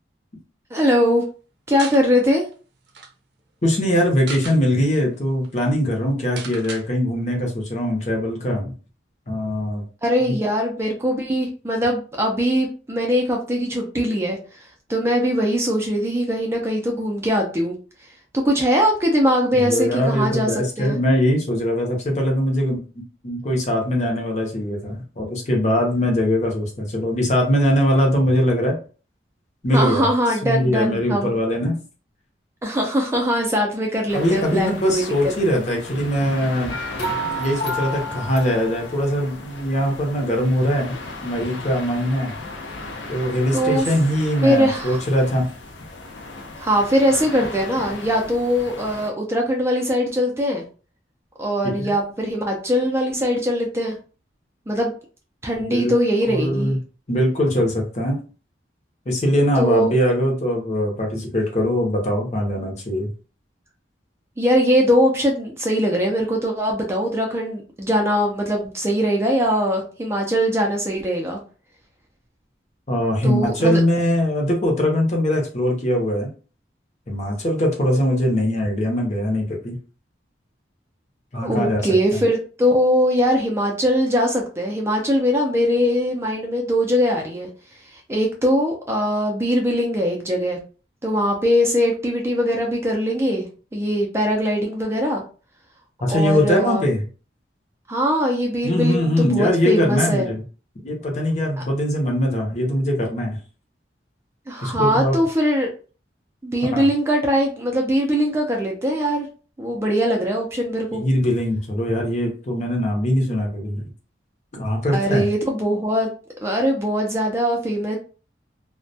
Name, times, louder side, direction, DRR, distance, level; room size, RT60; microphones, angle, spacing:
voice 1, 0.7-1.2 1.7-2.4 10.0-14.4 14.9-17.8 18.3-21.0 29.7-31.4 32.6-35.3 43.5-43.9 44.4-45.0 46.6-50.6 51.4-53.9 54.7-54.9 55.4-56.7 59.6-59.9 64.4-71.4 73.2-73.8 81.4-87.5 88.1-90.6 91.0-95.2 96.1-96.9 97.9-100.3 104.5-105.7 106.4-109.3 109.6-111.0 114.9-116.1 116.4-118.0, equal, 15° right, 1 dB, 0.4 m, -21 dB
sound 1, 1.8-2.0 2.5-2.6 2.8-3.1 4.0-4.6 5.1-5.2 5.4-5.6 6.4-6.8, right 5 dB, 70° right, 0.5 m, -35 dB
voice 2, 3.6-8.7 9.3-9.8 10.2-10.4 19.6-22.8 23.2-28.8 29.6-30.1 30.4-31.8 34.1-36.8 37.4-41.0 41.2-42.3 43.1-45.5 51.8-51.9 55.5-55.9 56.3-56.8 57.1-58.2 59.1-63.1 72.9-76.3 77.1-79.8 81.3-82.2 96.0-97.0 98.6-100.4 100.8-103.4 104.6-105.2 106.7-106.9 110.9-113.9 114.5-115.3, equal, 40° left, 1 dB, 0.7 m, -21 dB
sound 2, 34.1-49.1, left 3 dB, 90° left, 0.5 m, -36 dB
sound 3, 36.7-39.2, right 1 dB, 65° left, 0.9 m, -29 dB
2.2 x 2.1 x 2.6 m, 0.37 s
head